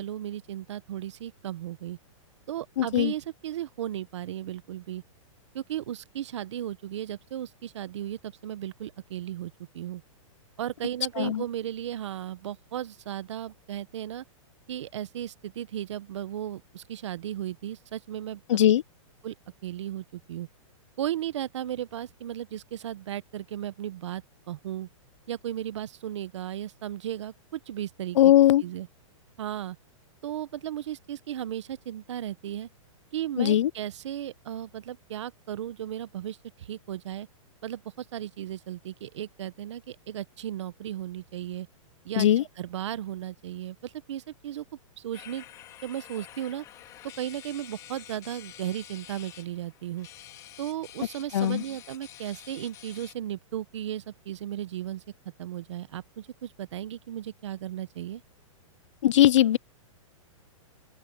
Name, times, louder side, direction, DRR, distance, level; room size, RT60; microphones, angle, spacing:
voice 1, 0.0-2.0 2.5-5.0 5.5-10.0 10.6-14.2 14.7-18.4 19.2-19.3 19.6-20.5 21.0-24.9 25.3-28.3 28.6-28.9 29.4-29.8 30.2-32.7 33.1-37.3 37.6-41.7 42.0-42.3 42.6-44.6 45.0-45.4 45.8-46.6 47.0-50.1 50.6-55.0 55.4-58.2, right 11 dB, 55° right, 1.0 m, -35 dB
voice 2, 2.8-3.1 11.2-11.4 18.5-18.8 28.2-28.6 33.4-33.7 42.2-42.4 51.3-51.6 59.0-59.6, left 12 dB, 60° left, 0.6 m, -20 dB
sound 1, 45.1-53.1, left 13 dB, 20° left, 3.4 m, -48 dB
open air
hypercardioid pair, 175°, 17 cm